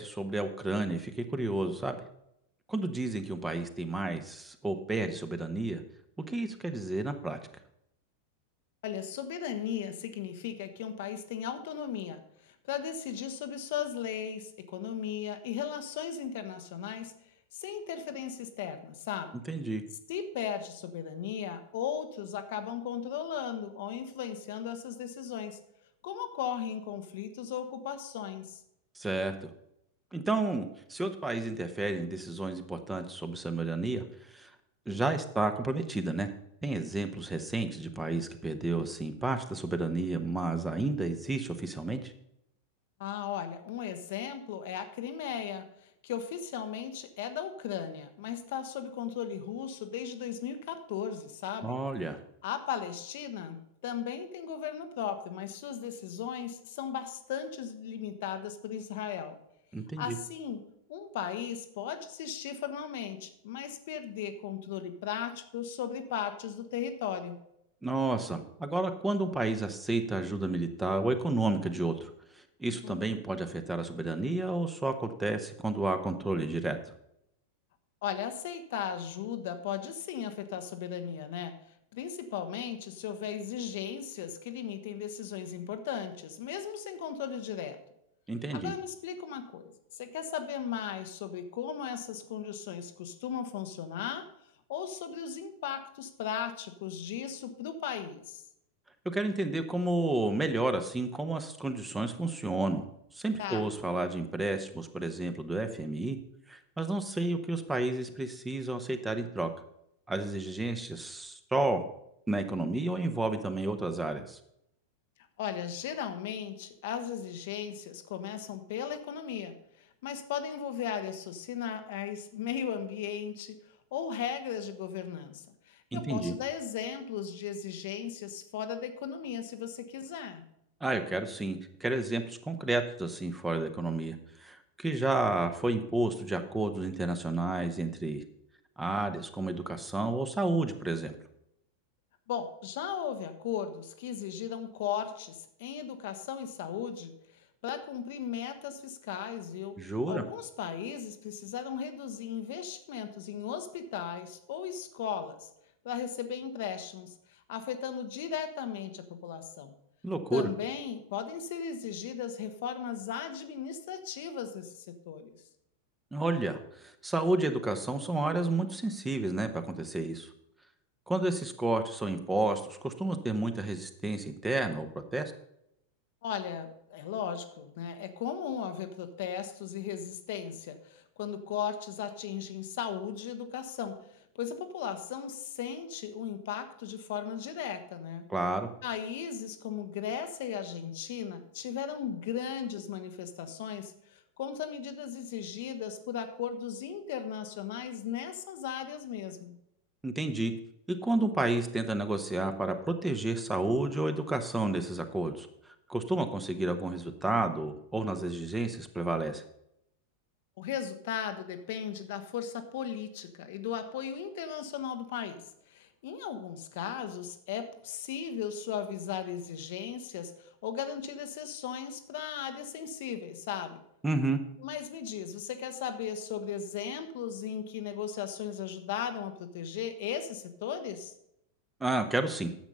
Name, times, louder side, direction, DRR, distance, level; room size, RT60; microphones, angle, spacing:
voice 1, 0.0-2.0 2.7-5.8 6.3-7.4 19.5-19.8 28.9-29.5 30.1-34.0 34.3-34.5 34.9-36.3 36.6-42.1 51.6-52.2 59.7-60.2 67.8-72.1 72.6-76.8 88.3-88.7 99.0-102.8 103.1-106.2 106.5-109.5 110.1-111.8 112.3-114.4 125.9-126.3 130.8-138.2 138.8-141.1 149.8-150.2 160.0-160.5 166.1-170.3 171.1-175.3 188.3-188.7 200.0-200.5 200.9-205.5 205.9-209.4 224.0-224.4 231.8-232.5, right 2 dB, 10° right, 8 dB, 1.0 m, -31 dB
voice 2, 8.8-17.2 17.5-19.3 20.1-25.6 26.0-28.6 43.0-51.8 52.4-59.4 60.0-60.6 60.9-67.4 72.8-73.0 78.0-81.6 81.9-87.8 88.5-94.3 94.7-98.4 103.4-103.7 115.4-123.6 123.9-130.4 142.3-147.1 147.6-155.5 155.8-159.7 160.3-165.4 176.2-188.2 188.8-199.6 210.6-215.4 215.7-223.8 224.6-231.1, left 8 dB, 55° left, 8 dB, 1.0 m, -37 dB
10.5 x 7.3 x 5.4 m, 0.77 s
figure-of-eight pair, 90°, 0 cm